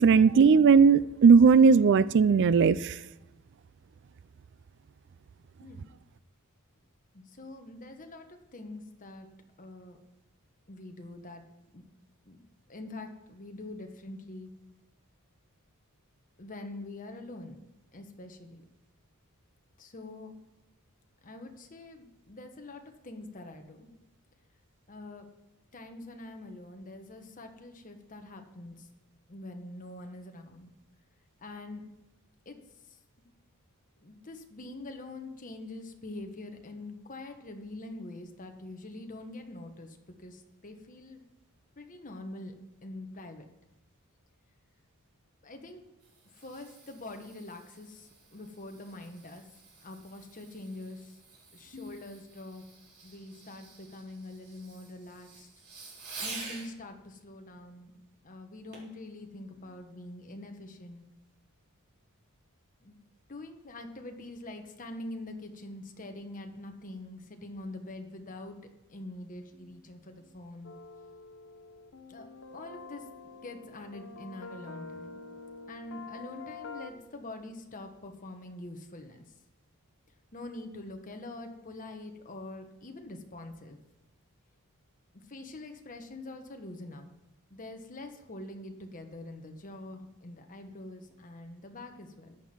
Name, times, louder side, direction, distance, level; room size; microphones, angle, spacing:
voice 1, 0.0-3.0, right 5 dB, 55° right, 0.4 m, -18 dB
voice 2, 5.6-5.9 7.1-9.3 9.6-10.0 10.7-11.4 11.7-11.8 12.2-12.4 12.7-14.5 16.4-17.6 17.9-18.6 19.8-20.3 21.2-23.9 24.9-25.2 25.7-28.9 29.3-30.7 31.4-31.8 32.4-32.6 32.9-33.3 34.0-41.2 41.8-42.5 42.8-43.5 45.4-45.8 46.3-49.4 49.8-51.2 51.5-52.6 53.0-55.5 56.2-57.9 58.2-61.0 62.8-62.9 63.3-68.6 68.9-70.7 72.1-73.0 73.4-75.2 75.7-79.3 80.3-83.8 85.1-87.1 87.5-92.4, left 2 dB, 35° left, 1.3 m, -44 dB
Fireworks, 45.7-56.7 58.7-59.0 59.6-59.7, right 3 dB, 80° right, 3.7 m, -48 dB
sound 1, 70.6-76.9, left 4 dB, 60° left, 1.0 m, -46 dB
14.0 x 9.3 x 4.4 m
head